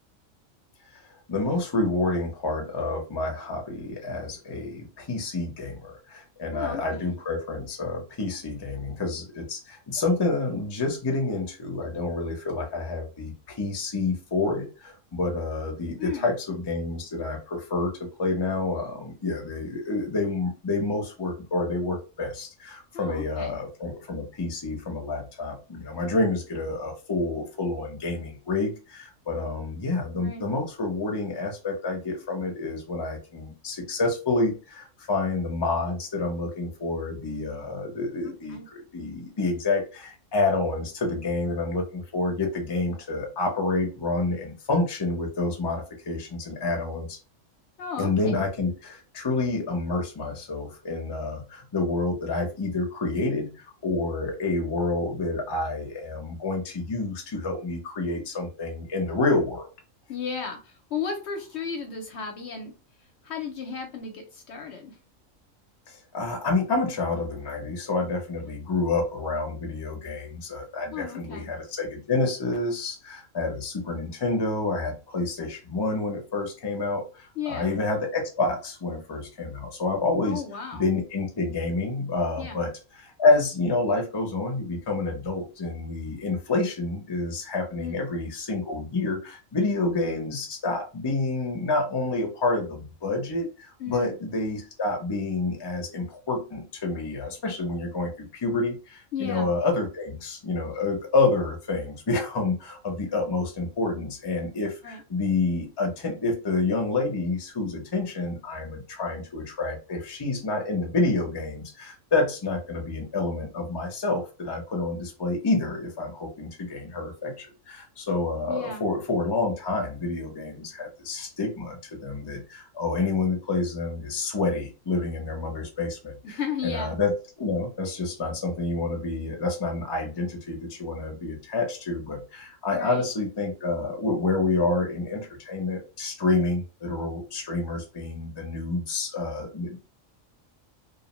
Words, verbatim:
The most rewarding part of my hobby as a P C gamer, and I, I do Okay. preference uh, P C gaming because it's it's something that I'm just getting into. I don't really feel like I have the P C for it, but uh, the the Mm. types of games that I prefer to play now, um, yeah, they they they most work or they work best from Oh, a okay. uh, from, from a P C, from a laptop. You know, my dream is to get a, a full full on gaming rig, but um, yeah, the, Right. the most rewarding aspect I get from it is when I can successfully find the mods that I'm looking for, the uh, the, the Okay. the the exact add-ons to the game that I'm looking for, get the game to operate, run, and function with those modifications and add-ons, Oh, and then okay. I can truly immerse myself in uh, the world that I've either created or a world that I am going to use to help me create something in the real world. Yeah. Well, what first drew you to this hobby and how did you happen to get started? Uh, I mean, I'm a child of the nineties, so I definitely grew up around video games. Uh, I Oh, definitely okay. had a Sega Genesis, I had a Super Nintendo, I had PlayStation one when it first came out. Uh, I Yeah. even had the Xbox when it first came out. So I've Oh, always wow. been into gaming. Uh, Yeah. but as you know, life goes on, you become an adult, and the inflation is happening Mm. every single year. Video games stop being not only a part of the budget, Mm. but they stop being as important to me, uh, especially when you're going through puberty. You know, Yeah. uh, other things, you know, uh, other things become of the utmost importance. And if Right. the atten- if the young ladies whose attention I'm trying to attract, if she's not in the video games, that's not going to be an element of myself that I put on display either if I'm hoping to gain her affection. So uh, Yeah. for for a long time, video games had this stigma to them that, oh, anyone that plays them is sweaty, living in their mother's basement, and uh, Yeah. that's you know that's just not something you want to be. That's not an identity that you want to be attached to. But I Right. honestly think uh, wh- where we are in entertainment, streaming, literal streamers being the news, uh,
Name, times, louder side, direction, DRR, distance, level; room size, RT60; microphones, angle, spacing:
voice 1, 1.3-17.9 18.2-47.2 48.0-59.7 65.9-80.4 80.7-127.1 127.4-139.8, left 3 dB, 30° left, 2 dB, 0.5 m, -28 dB
voice 2, 6.5-7.1 16.0-16.3 22.9-23.6 30.1-30.5 38.2-38.6 47.8-48.3 60.1-62.7 63.2-65.0 70.9-71.5 77.4-77.8 80.2-80.9 82.4-82.6 87.8-88.0 93.8-94.1 99.1-99.5 104.8-105.0 118.5-118.9 126.2-127.0 132.7-133.0, left 6 dB, 65° left, 4 dB, 0.8 m, -34 dB
2.6 x 2.0 x 3.0 m, 0.32 s
omnidirectional pair, 1.4 m